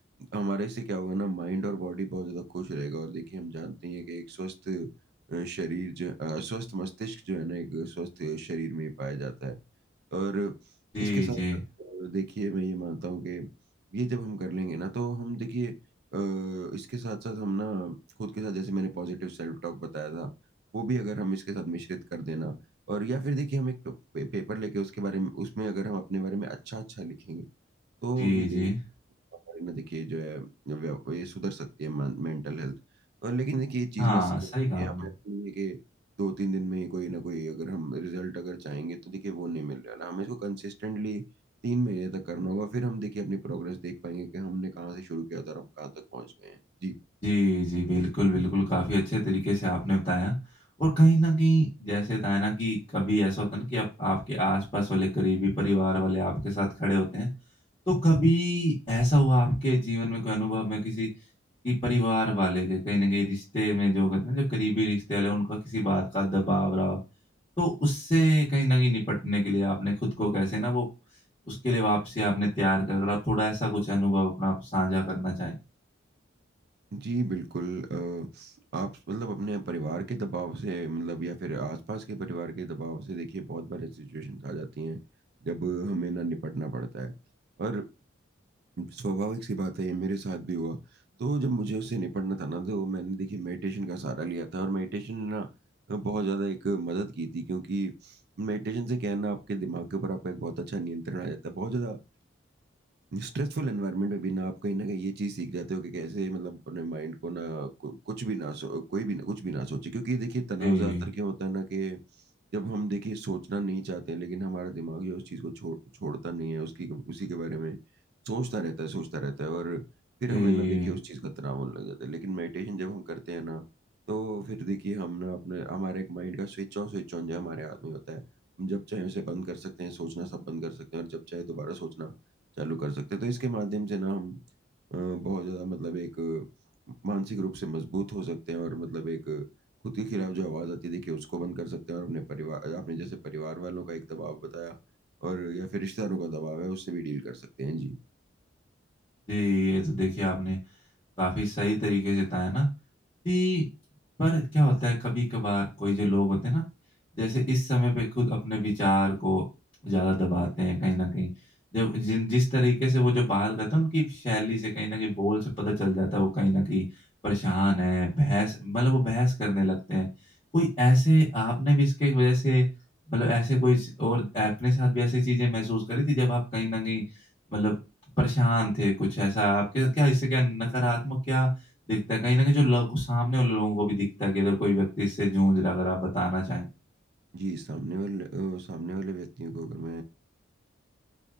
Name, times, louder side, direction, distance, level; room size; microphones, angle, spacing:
voice 1, 0.3-4.9 5.3-9.6 10.1-10.5 11.0-11.4 11.8-13.5 13.9-15.8 16.1-20.3 20.7-22.5 22.9-27.5 28.0-28.7 29.5-32.7 33.2-34.5 34.8-35.8 36.2-41.2 41.6-47.0 76.9-85.0 85.4-87.1 87.6-87.8 88.8-90.8 91.2-95.5 95.9-102.0 103.1-112.0 112.5-117.8 118.3-119.8 120.2-123.6 124.1-128.2 128.6-132.1 132.6-134.4 134.9-136.5 137.0-139.4 139.9-144.8 145.2-148.0 187.3-190.0, right 3 dB, 55° right, 0.4 m, -33 dB
voice 2, 10.9-11.6 28.2-28.8 34.0-35.1 47.2-50.4 50.8-57.3 57.9-61.1 61.6-67.0 67.6-70.9 71.4-75.6 110.6-111.0 120.3-120.9 149.3-150.6 151.2-152.7 153.2-153.7 154.2-156.6 157.2-159.4 159.8-161.3 161.7-166.8 167.2-170.1 170.5-172.7 173.1-177.0 177.5-177.8 178.2-181.5 181.9-186.7, equal, 25° left, 0.9 m, -25 dB
2.7 x 2.4 x 2.3 m
head